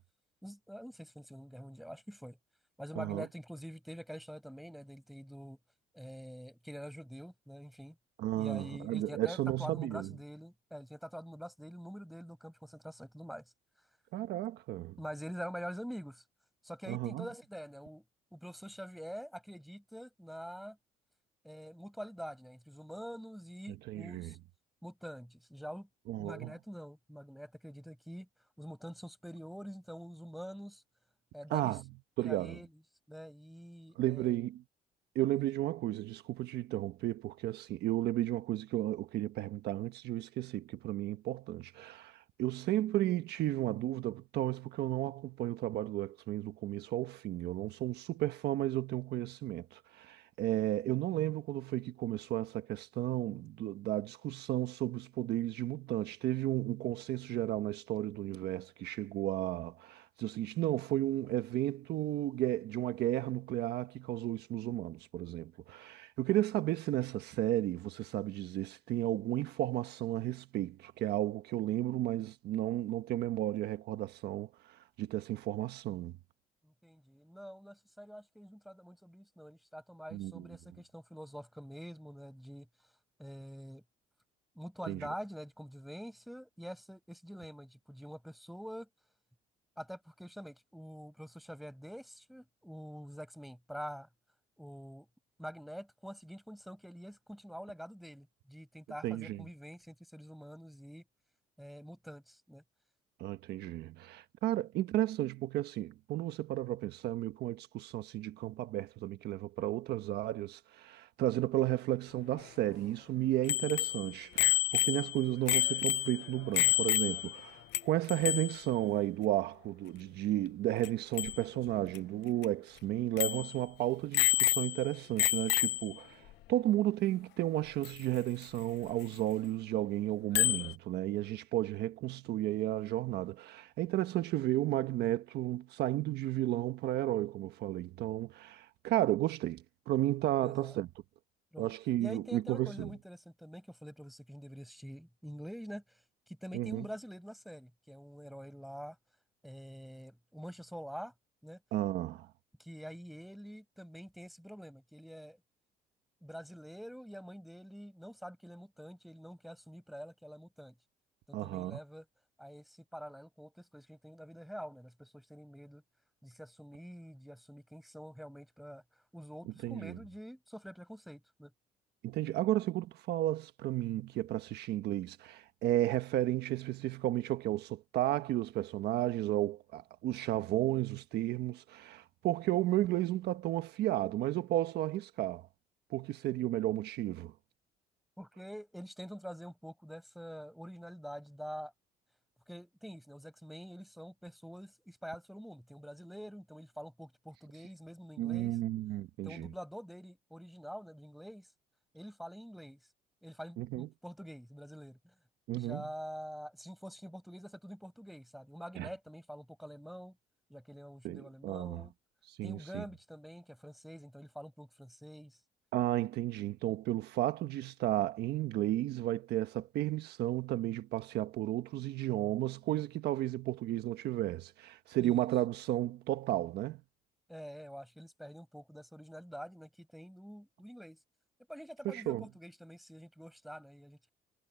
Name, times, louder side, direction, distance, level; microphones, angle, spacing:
voice 1, 0.4-2.4 2.8-5.6 5.9-8.0 8.3-13.4 15.0-16.2 16.6-18.0 18.3-20.8 21.4-24.4 24.8-25.9 26.2-28.3 28.6-30.8 31.3-31.7 32.2-32.7 33.1-34.4 76.6-82.7 83.2-83.8 84.6-88.9 89.8-94.1 94.6-95.1 95.4-101.0 101.6-102.6 140.4-140.8 141.5-141.7 142.0-145.8 146.3-149.0 149.4-151.1 151.4-151.6 152.6-155.4 156.2-160.7 161.3-162.0 162.4-165.8 166.2-168.8 169.1-171.5 188.2-191.7 192.5-198.6 199.2-201.5 201.9-202.8 203.2-205.0 205.5-210.2 210.5-211.9 212.4-215.4 225.0-225.3 227.3-231.0 231.5-234.1, equal, ahead, 7.1 m, -46 dB
voice 2, 2.9-3.3 8.2-10.1 14.1-15.0 16.9-17.3 23.7-24.3 26.1-26.5 31.5-31.8 32.2-32.6 33.9-34.6 35.1-76.1 80.1-80.6 84.9-85.1 99.0-99.4 103.2-140.9 141.6-142.9 146.5-146.8 151.7-152.3 161.3-161.8 169.4-170.0 172.0-185.5 185.9-187.3 198.2-199.5 203.6-203.9 205.5-205.8 208.7-208.9 211.0-211.8 212.3-212.8 215.7-226.8 231.8-232.2, right 14 dB, 75° right, 1.3 m, -33 dB
Bicycle bell, 113.5-117.4 117.7-117.8 118.1-118.6 120.8-120.9 121.2-121.4 121.9-122.0 122.4-122.5 123.2-123.5 124.1-124.9 125.2-126.0 127.8-127.9 130.3-130.7, left 15 dB, 80° left, 0.8 m, -29 dB
cardioid pair, 110°, 17 cm